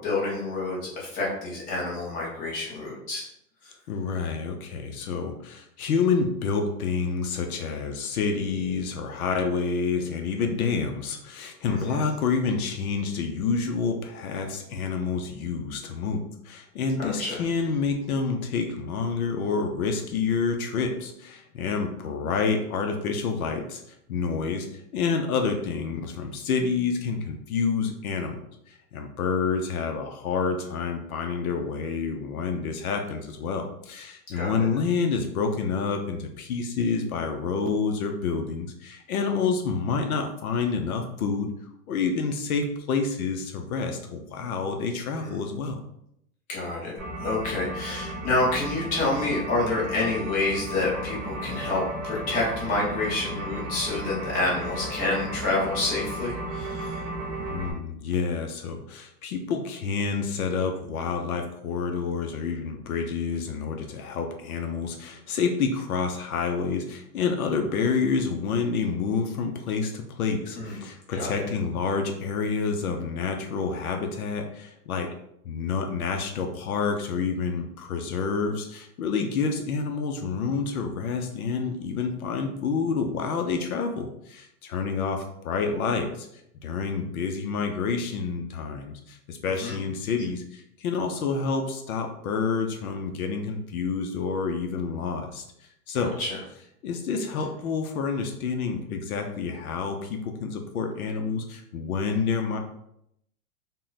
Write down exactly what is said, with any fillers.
building roads affect these animal migration routes? Right, okay. So human built things such as cities or highways and even dams can Hmm. block or even change the usual paths animals use to move. And this Gotcha. can make them take longer or riskier trips. And bright artificial lights, noise, and other things from cities can confuse animals. And birds have a hard time finding their way when this happens as well. And Got when it. land is broken up into pieces by roads or buildings, animals might not find enough food or even safe places to rest while they travel as well. Got it. Okay. Now, can you tell me, are there any ways that people can help protect migration routes so that the animals can travel safely? Mm, yeah, so people can set up wildlife corridors or even bridges in order to help animals safely cross highways and other barriers when they move from place to place. Mm, got it. Protecting large areas of natural habitat like na- national parks or even preserves really gives animals room to rest and even find food while they travel. Turning off bright lights during busy migration times, especially in Hmm. cities, can also help stop birds from getting confused or even lost. So, Gotcha. is this helpful for understanding exactly how people can support animals when they're mi-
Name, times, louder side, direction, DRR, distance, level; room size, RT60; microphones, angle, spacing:
voice 1, 0.0-3.2 3.6-3.7 11.7-12.0 17.0-17.4 34.3-34.6 45.2-45.3 46.5-46.9 47.2-57.0 70.6-70.9 71.1-71.4 89.6-89.8 95.9-96.4, left 2 dB, 15° left, -4 dB, 0.9 m, -28 dB
voice 2, 3.9-23.8 24.1-28.4 28.7-41.5 41.9-45.8 57.4-75.1 75.4-86.3 86.6-95.4 95.9-96.2 96.8-102.6, left 5 dB, 70° left, 4 dB, 0.7 m, -28 dB
sound 1, 47.0-57.7, right 1 dB, 15° right, 0.4 m, -34 dB
3.7 x 2.2 x 4.0 m, 0.75 s
hypercardioid pair, 155°, 45 cm